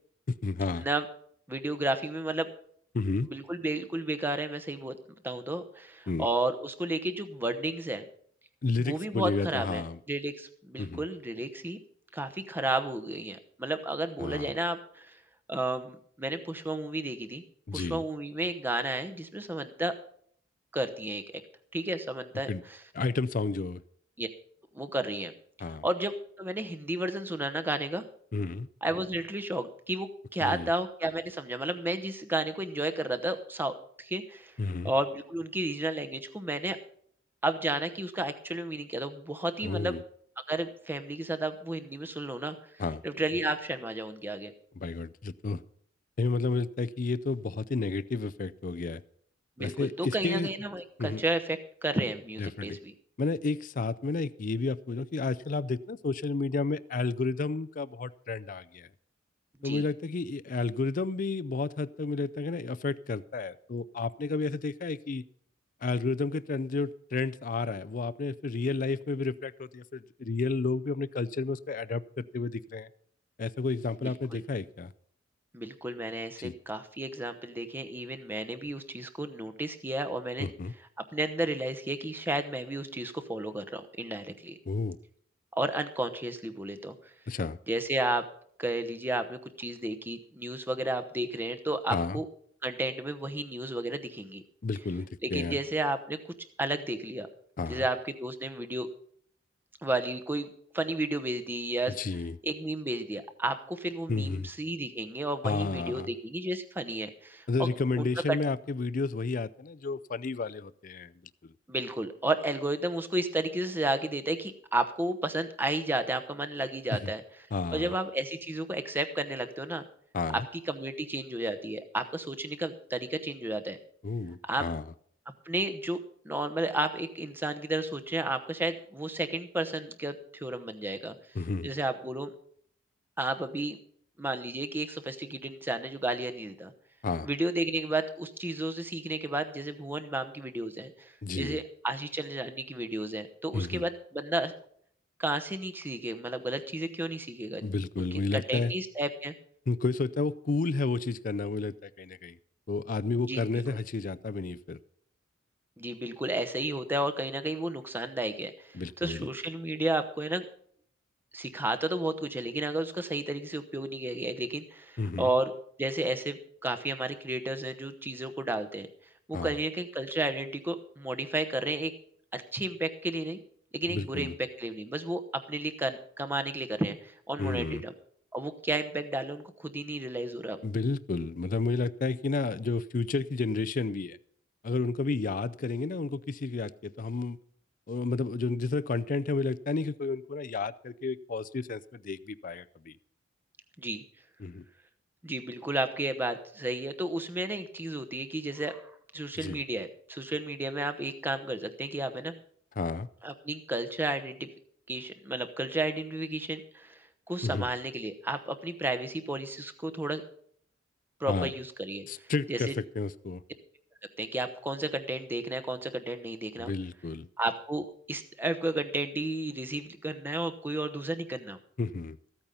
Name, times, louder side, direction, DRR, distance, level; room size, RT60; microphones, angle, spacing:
voice 1, 0.3-0.9 2.9-3.3 6.1-6.3 8.6-10.0 10.8-11.0 14.2-14.5 17.7-18.0 22.5-22.6 22.9-23.8 25.6-25.8 28.3-28.7 30.4-30.7 34.6-34.9 39.6-40.0 42.8-43.0 44.8-45.6 46.2-49.0 49.6-50.5 51.0-51.2 52.4-52.8 53.2-58.9 59.6-65.2 65.8-72.9 73.4-74.9 76.4-76.5 80.4-80.7 84.7-85.0 87.3-87.6 91.9-92.2 94.6-95.6 97.6-97.8 101.9-102.4 104.1-104.5 105.4-106.1 107.5-111.1 111.4-111.5 116.9-117.1 117.5-117.9 120.1-120.5 124.0-124.8 131.3-131.7 137.0-137.3 141.2-141.6 143.5-143.8 147.6-148.7 149.7-152.4 152.7-154.8 158.7-159.3 165.0-165.3 169.3-169.6 173.9-174.3 177.4-177.8 180.6-184.2 184.6-187.4 187.9-192.9 194.4-194.6 199.4-199.6 202.8-203.1 207.4-207.7 211.3-211.5 212.1-213.4 216.6-217.3 221.8-222.2, left 3 dB, 45° left, 15 dB, 0.4 m, -31 dB
voice 2, 1.5-2.5 3.3-5.0 5.2-8.0 8.8-9.8 10.1-11.8 12.1-15.2 15.5-17.4 17.7-19.9 20.7-21.4 21.7-22.8 24.2-24.3 24.7-25.3 25.6-28.0 28.8-34.5 34.8-36.8 37.4-39.9 40.5-42.6 43.0-44.5 49.6-52.9 59.6-59.8 74.0-74.4 75.5-80.5 81.1-84.6 85.5-86.9 87.7-88.2 88.6-92.3 92.6-94.4 95.2-96.2 96.6-97.3 97.7-98.9 99.8-100.5 100.7-102.0 102.4-107.7 108.0-108.4 111.7-117.2 117.7-119.8 120.7-123.8 124.5-124.7 125.5-126.0 126.2-131.1 131.6-132.3 133.2-133.8 134.2-136.7 137.2-144.5 145.2-147.6 148.0-149.3 153.3-153.6 155.8-160.4 161.3-165.5 165.8-168.9 169.3-171.9 172.3-173.4 173.7-177.9 178.3-180.6 193.8-194.0 195.2-202.4 203.2-204.5 204.9-207.0 207.3-210.2 211.2-212.1 212.5-212.7 214.2-216.7 217.4-221.6, right 1 dB, 10° right, 8 dB, 0.9 m, -32 dB
14.5 x 8.8 x 5.6 m, 0.63 s
head